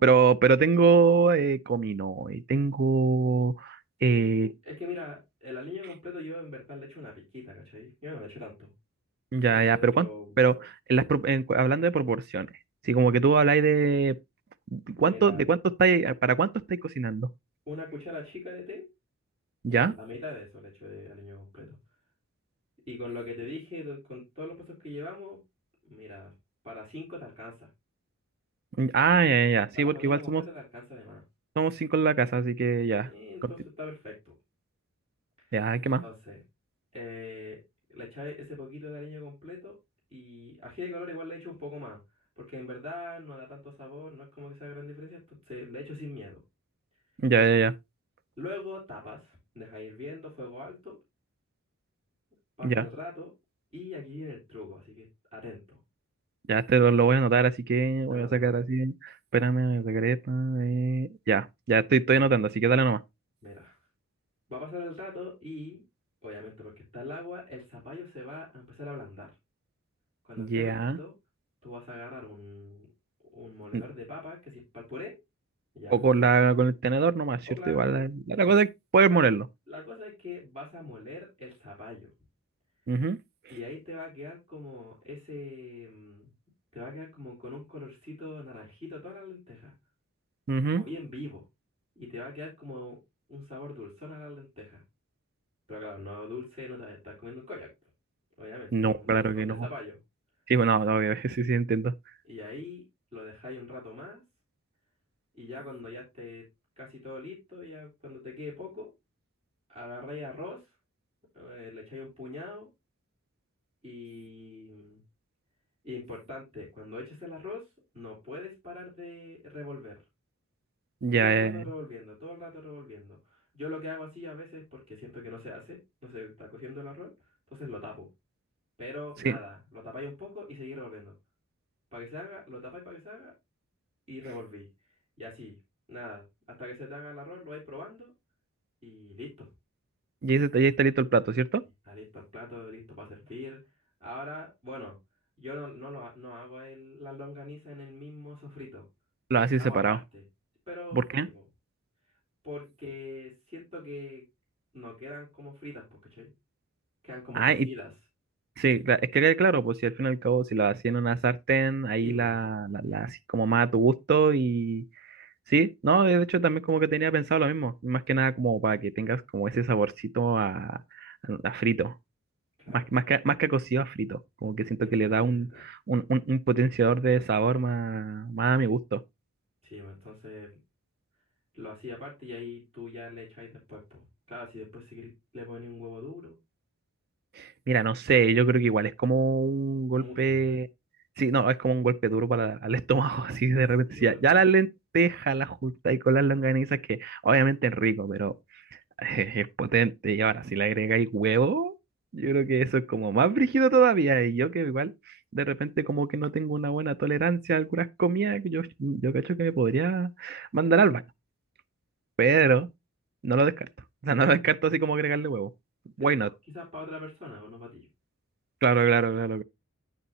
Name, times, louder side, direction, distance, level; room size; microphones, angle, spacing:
voice 1, 0.0-3.8 4.0-4.5 9.3-10.1 10.4-12.5 12.8-14.2 14.7-17.3 19.6-19.9 28.8-30.4 31.6-33.1 35.5-36.0 47.2-47.7 52.6-52.9 56.5-63.0 70.4-71.0 73.7-73.8 75.9-79.4 82.9-83.2 90.5-90.8 98.7-99.7 100.5-101.9 121.0-121.6 129.2-129.4 140.2-141.6 149.3-150.0 150.9-151.3 157.3-157.7 158.6-164.8 165.5-171.9 172.7-179.0 187.4-190.7 191.2-194.7 194.9-198.3 199.0-201.7 202.1-204.9 205.3-211.0 212.2-212.7 213.2-213.7 214.0-215.5 216.0-216.3 218.6-219.4, right 5 dB, 45° right, 0.4 m, -24 dB
voice 2, 4.0-8.7 9.5-10.4 15.0-15.4 17.7-18.9 19.7-21.8 22.8-25.4 25.8-26.3 26.6-27.7 29.7-31.2 33.1-34.3 35.5-35.6 36.0-36.4 36.9-37.6 37.9-39.7 40.1-42.0 42.4-46.4 48.4-51.0 52.6-53.3 53.7-55.0 55.3-55.8 58.1-58.5 63.4-63.8 64.5-65.8 66.2-69.3 70.2-71.1 71.6-72.9 73.3-75.2 75.7-75.9 77.5-77.9 79.0-79.2 79.7-82.1 83.5-86.3 86.7-89.7 90.7-91.4 91.9-93.0 93.3-94.8 95.7-97.7 98.4-100.0 102.2-102.8 103.1-104.2 105.3-106.4 106.8-108.9 109.7-110.6 111.3-112.7 113.8-115.0 115.8-117.7 117.9-120.0 121.1-127.1 127.5-128.1 128.8-131.1 131.9-133.3 134.1-134.7 135.2-135.6 135.9-138.1 138.8-139.5 141.8-143.6 144.0-145.0 145.4-148.8 149.6-150.2 150.7-151.4 152.4-154.2 154.7-156.3 157.0-157.9 162.0-162.4 172.6-172.8 174.8-175.7 179.6-180.5 181.5-186.4 190.0-190.5 193.5-194.4 216.0-216.2 216.5-217.9, left 2 dB, 30° right, 3.5 m, -42 dB
8.9 x 6.9 x 2.7 m
head